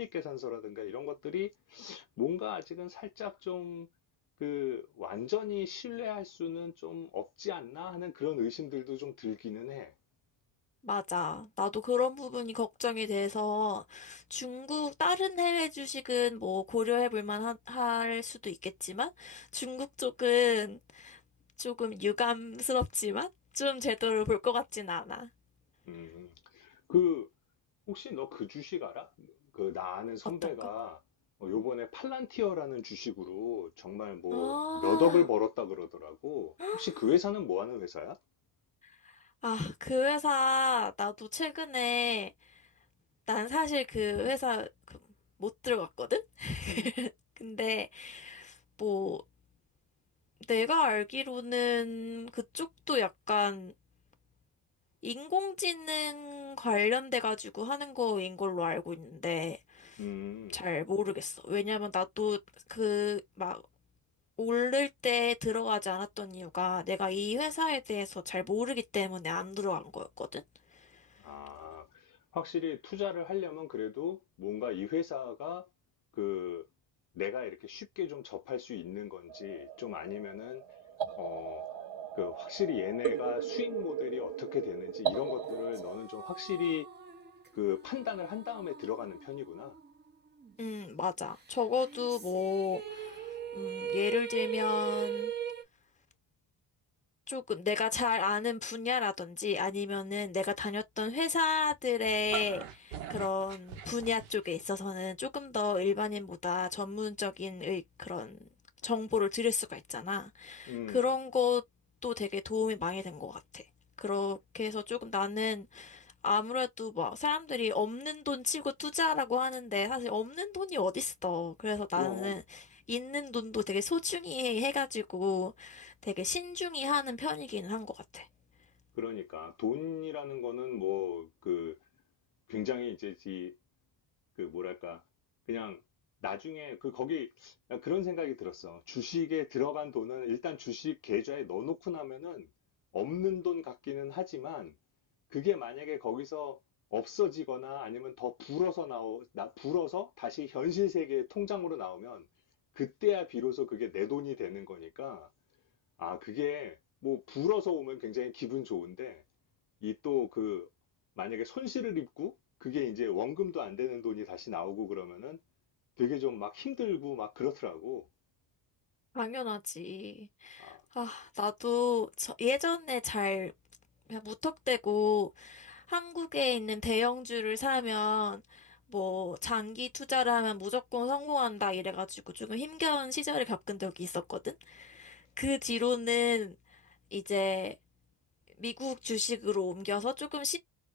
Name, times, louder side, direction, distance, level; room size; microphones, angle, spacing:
voice 1, 0.0-3.9 4.4-9.9 25.9-27.3 27.9-29.3 29.5-31.0 31.4-38.2 46.7-46.9 60.0-60.6 71.2-75.7 76.1-76.7 77.2-80.6 81.2-81.6 82.1-86.9 87.5-89.7 110.7-111.0 121.9-122.4 129.0-131.8 132.5-133.6 134.4-135.0 135.5-135.8 136.2-142.5 142.9-144.7 145.3-146.6 146.9-152.3 152.8-155.3 156.0-159.2 159.8-160.7 161.2-162.3 162.6-165.4 166.0-168.0 170.6-170.8, left 10 dB, 45° left, 0.5 m, -35 dB
voice 2, 10.8-21.2 21.6-23.3 23.5-25.3 34.3-35.2 36.6-36.9 39.4-42.3 43.3-45.0 45.4-47.1 47.4-49.2 50.5-53.7 55.0-60.0 60.5-62.4 62.7-63.6 64.4-70.4 90.6-95.3 97.3-108.5 108.8-111.6 112.0-113.6 114.0-128.3 169.1-173.5 174.1-186.6 187.1-187.7 188.6-190.6, left 5 dB, 15° left, 0.8 m, -32 dB
sound 1, 79.3-86.0, right 9 dB, 60° right, 0.9 m, -38 dB
sound 2, 85.5-90.1 90.4-90.5 91.8-95.6, right 8 dB, 25° right, 0.7 m, -39 dB
sound 3, 102.0-104.6, right 9 dB, 90° right, 0.8 m, -41 dB
4.2 x 2.2 x 2.3 m
supercardioid pair, 75°, 45 cm